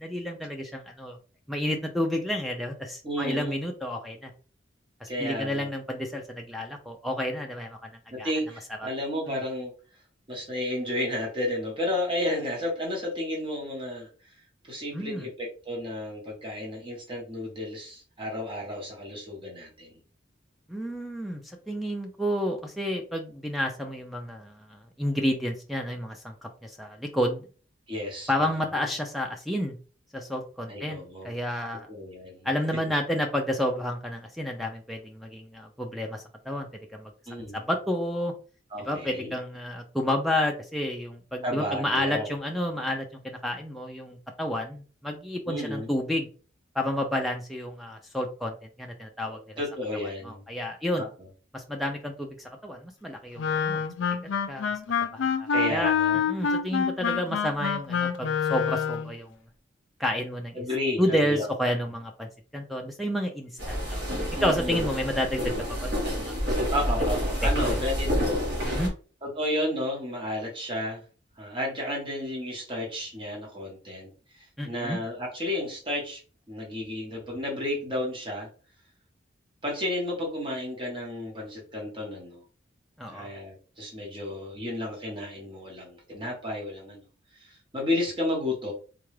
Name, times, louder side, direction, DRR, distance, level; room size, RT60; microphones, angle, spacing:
voice 1, 0.0-1.2 1.5-4.3 5.0-7.9 8.2-8.3 8.8-8.9 9.3-9.4 14.9-15.3 20.7-27.5 28.3-29.7 30.1-31.9 32.4-37.1 37.5-38.3 38.8-46.3 46.7-49.4 49.9-51.1 51.5-53.8 54.5-54.7 55.1-55.9 56.3-59.4 60.0-60.6 61.0-66.7 68.6-68.9 74.6-75.0 83.0-83.3, left 1 dB, ahead, 3 dB, 0.3 m, -30 dB
voice 2, 3.0-3.6 5.1-5.7 8.1-9.7 10.3-14.3 14.7-19.9 27.9-28.5 30.7-31.3 31.9-32.5 37.3-37.6 38.7-39.3 41.4-42.3 45.5-45.9 49.6-50.4 51.0-51.1 55.5-56.2 60.5-61.5 64.4-64.8 66.7-68.5 69.2-71.0 71.4-76.2 76.5-78.5 79.6-82.4 83.1-87.0 87.3-88.7, left 1 dB, 25° right, -2 dB, 1.1 m, -32 dB
Wind instrument woodwind instrument, 53.4-59.1, left 6 dB, 75° left, 0.4 m, -27 dB
sound 1, 63.6-68.9, equal, 55° right, 1.4 m, -28 dB
3.8 x 2.3 x 3.2 m, 0.38 s
head